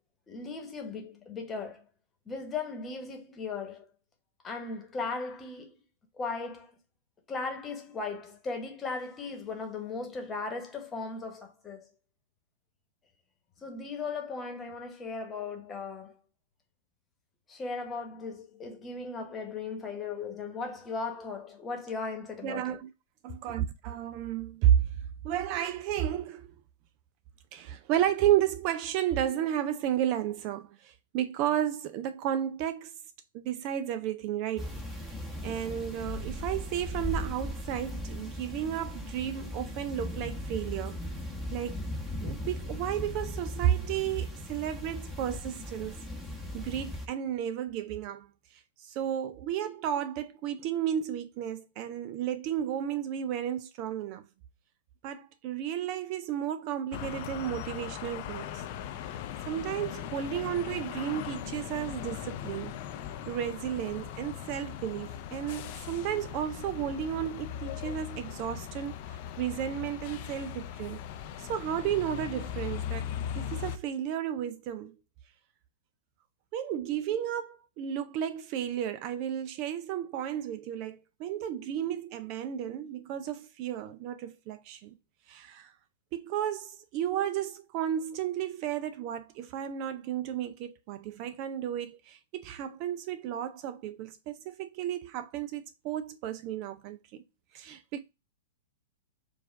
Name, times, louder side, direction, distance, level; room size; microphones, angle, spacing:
voice 1, 0.3-1.9 2.3-3.9 4.4-5.8 6.2-6.8 7.3-11.9 13.6-16.2 17.5-22.8, left 4 dB, 15° left, 1.2 m, -37 dB
voice 2, 22.4-22.9 23.2-24.8 25.2-26.5 27.5-32.9 33.3-34.7 35.4-41.0 41.5-41.8 42.2-46.0 46.5-48.3 48.5-54.3 55.0-58.6 58.9-59.2 59.5-62.8 63.3-71.0 71.4-74.9 76.5-84.9 85.3-85.7 86.1-97.2 97.5-98.0, right 10 dB, 40° right, 0.4 m, -32 dB
sound 1, 34.6-47.1, left 1 dB, 5° right, 1.0 m, -38 dB
sound 2, 56.9-73.8, left 9 dB, 45° left, 0.5 m, -39 dB
4.7 x 2.4 x 3.3 m
hypercardioid pair, 140°, 0 cm